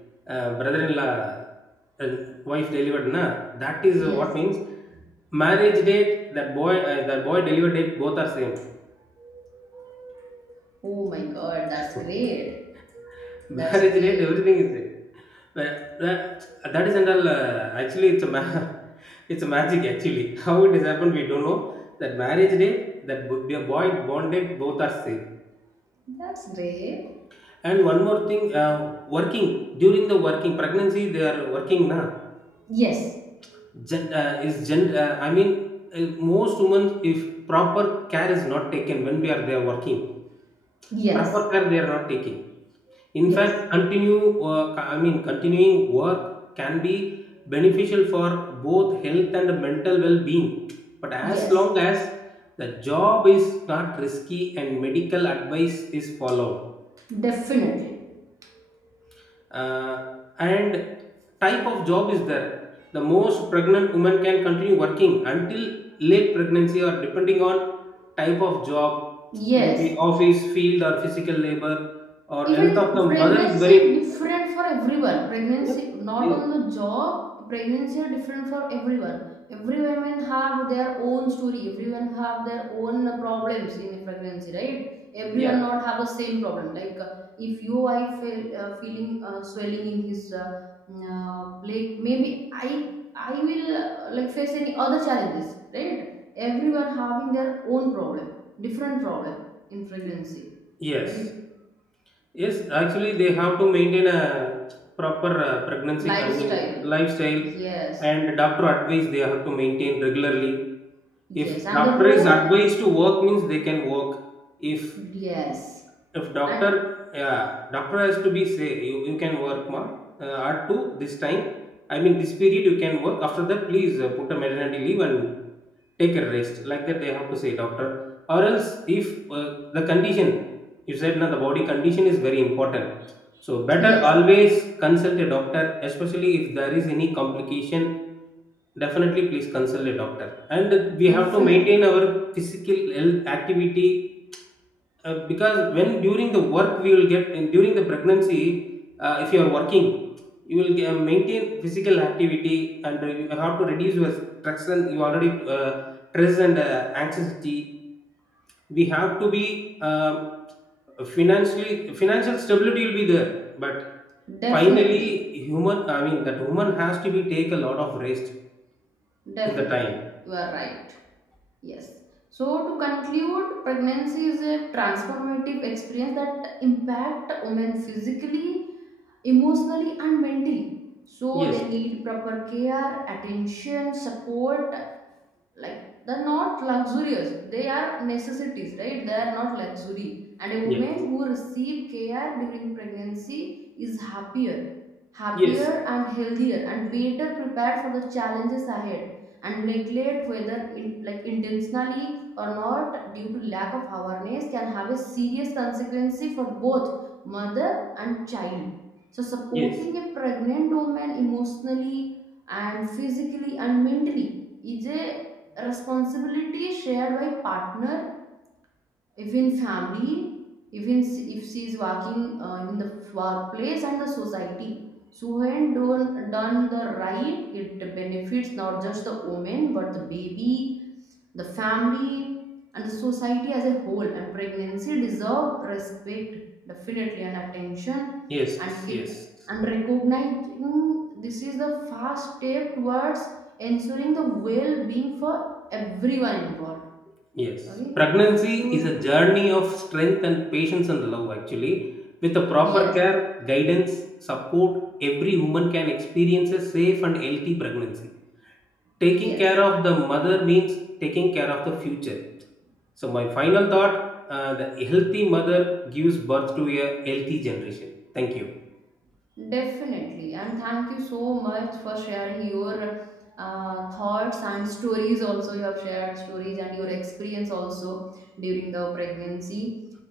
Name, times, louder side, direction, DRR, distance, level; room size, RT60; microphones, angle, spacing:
voice 1, 0.3-1.4 2.0-2.2 2.5-4.6 5.3-8.6 13.1-14.9 15.6-16.3 16.6-18.7 19.0-21.7 22.0-25.2 27.4-32.1 33.7-35.6 35.9-40.0 41.1-42.4 43.1-46.2 46.6-47.1 47.5-50.5 51.0-52.1 52.6-56.6 59.5-60.0 60.4-60.9 61.4-62.5 62.9-65.7 66.0-67.7 68.2-69.0 69.6-71.8 72.3-73.8 75.6-75.7 76.2-76.4 85.4-85.6 100.8-101.2 102.3-104.6 105.0-107.5 108.0-110.6 111.3-114.2 114.6-114.9 116.1-116.8 117.1-119.9 120.2-121.5 121.9-125.3 126.0-128.0 128.3-130.4 130.9-132.9 133.5-137.9 138.8-144.0 145.0-148.6 149.0-149.9 150.5-154.2 154.4-155.8 156.1-157.6 158.7-160.3 161.0-163.8 164.5-168.2 169.5-169.9 181.3-181.6 190.6-190.8 195.3-195.6 209.5-209.7 238.3-238.6 238.9-239.1 247.3-247.6 248.0-251.8 252.2-258.0 259.0-260.8 261.0-262.2 263.0-264.0 264.3-268.5, equal, 5° left, 1 dB, 0.3 m, -22 dB
voice 2, 9.2-12.6 12.9-14.4 26.1-27.0 32.7-33.1 33.4-33.6 40.9-41.3 43.3-43.5 51.2-51.5 57.1-59.5 68.1-68.2 69.3-69.8 72.5-79.2 79.5-84.9 85.1-87.1 87.4-90.5 90.9-92.8 93.1-95.4 95.7-96.1 96.3-98.3 98.6-99.4 99.7-100.4 101.0-101.3 106.0-106.9 107.4-108.0 111.3-112.5 115.0-115.7 116.5-116.6 120.2-120.3 133.8-134.0 140.9-141.7 164.3-165.1 169.3-170.0 170.3-171.0 171.6-171.9 172.3-178.6 179.2-180.7 181.1-184.9 185.6-185.8 186.0-190.1 190.4-193.5 193.8-194.6 195.1-199.1 199.4-206.9 207.2-208.7 209.1-212.1 212.5-214.3 214.6-215.2 215.6-218.1 219.2-220.3 220.7-224.8 225.2-230.7 231.3-232.3 232.7-236.2 236.7-238.1 238.6-238.8 239.5-243.3 243.6-245.4 245.7-246.8 247.6-248.0 248.6-248.8 252.6-252.9 259.1-259.4 269.4-273.0 273.4-278.0 278.4-279.7, right 3 dB, 45° right, 1 dB, 0.5 m, -27 dB
2.1 x 2.1 x 2.9 m, 1.0 s
supercardioid pair, 60°, 8 cm